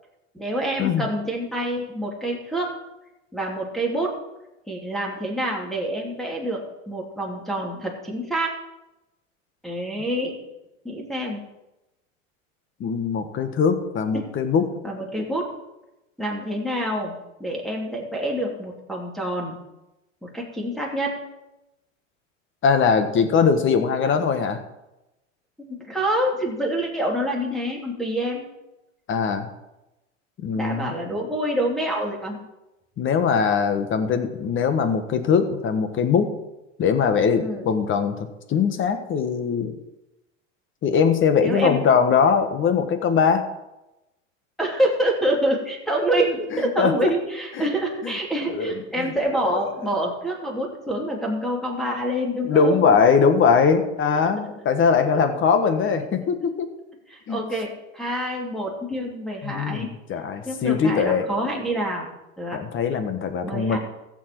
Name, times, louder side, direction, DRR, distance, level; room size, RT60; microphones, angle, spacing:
voice 1, 0.3-2.7 3.3-4.1 4.7-8.5 9.6-10.4 10.8-11.4 14.1-14.3 14.8-15.5 16.2-17.1 17.4-19.6 20.2-21.2 25.6-28.4 30.5-32.4 37.4-37.7 41.4-41.8 44.6-52.8 57.1-59.9 60.5-62.1 62.4-62.6 63.4-63.8, right 1 dB, ahead, -1 dB, 3.0 m, -27 dB
voice 2, 12.8-14.6 22.6-24.6 29.1-29.5 30.4-30.9 33.0-36.3 36.8-38.2 38.5-39.7 40.8-43.4 46.5-47.1 47.6-47.7 48.0-48.1 48.5-49.7 52.4-56.7 57.3-57.4 59.4-61.2 62.5-63.8, left 6 dB, 30° left, 8 dB, 1.5 m, -21 dB
15.0 x 7.6 x 4.6 m, 0.96 s
supercardioid pair, 120°, 38 cm